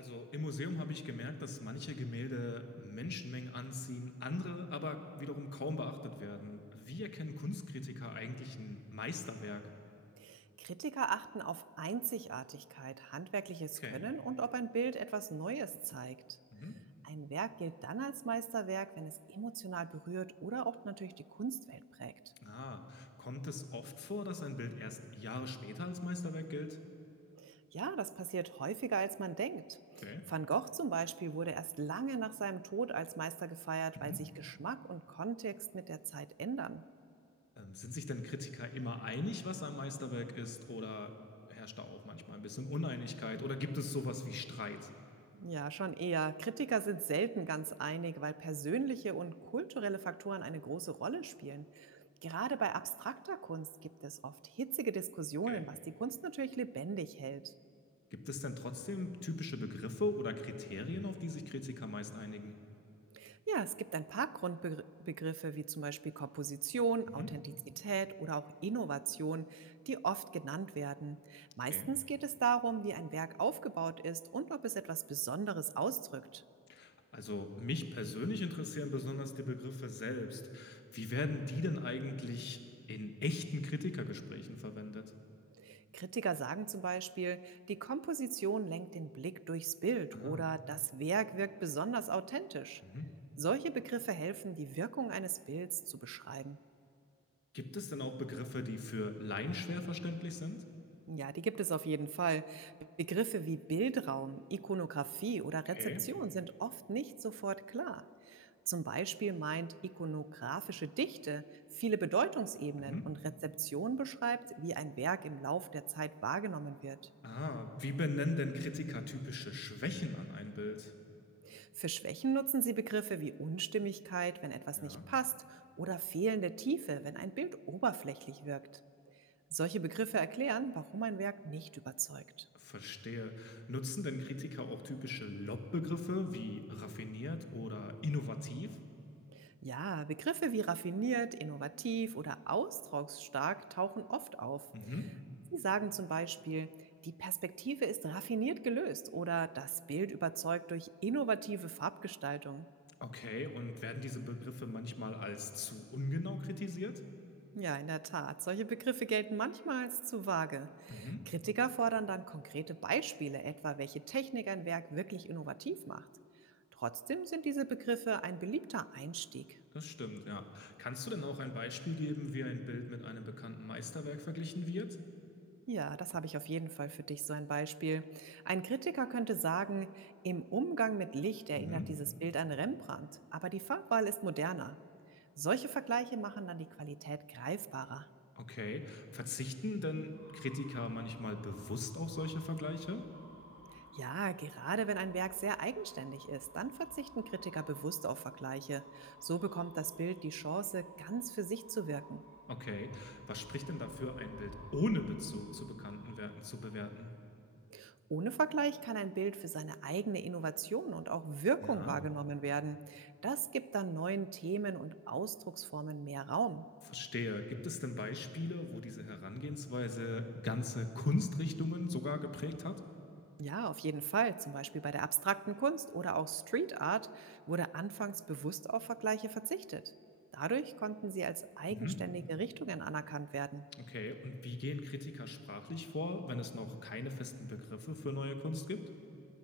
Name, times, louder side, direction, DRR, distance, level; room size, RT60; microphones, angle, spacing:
voice 1, 0.0-9.7 13.8-14.0 16.5-16.8 22.4-26.8 30.0-30.3 33.9-34.2 37.6-41.1 41.5-44.9 55.5-55.7 58.1-62.6 67.2-67.3 71.7-71.9 76.7-82.6 82.9-85.1 90.1-90.5 92.9-93.1 97.5-100.6 105.7-106.0 112.9-113.0 117.2-120.9 124.8-125.0 132.5-138.8 144.7-145.1 153.0-157.0 160.9-161.2 169.7-175.0 181.5-181.9 188.4-193.0 202.5-207.1 211.6-211.9 216.9-222.8 231.7-232.0 233.9-238.8, left 2 dB, 55° left, 7 dB, 1.4 m, -40 dB
voice 2, 10.2-16.2 17.0-22.1 27.3-36.8 45.3-57.4 63.1-76.4 85.6-92.8 93.4-96.6 101.1-102.7 103.0-111.4 111.8-117.0 121.4-128.7 129.5-132.2 139.3-144.9 145.5-152.7 157.5-166.0 166.8-169.6 175.7-184.8 185.4-188.1 193.7-202.2 207.7-216.7 223.4-229.8 230.3-233.6, right 6 dB, 70° right, 18 dB, 0.5 m, -37 dB
sound 1, 190.1-207.2, right 1 dB, 50° right, 3.7 m, -56 dB
25.0 x 21.5 x 6.1 m, 2.8 s
head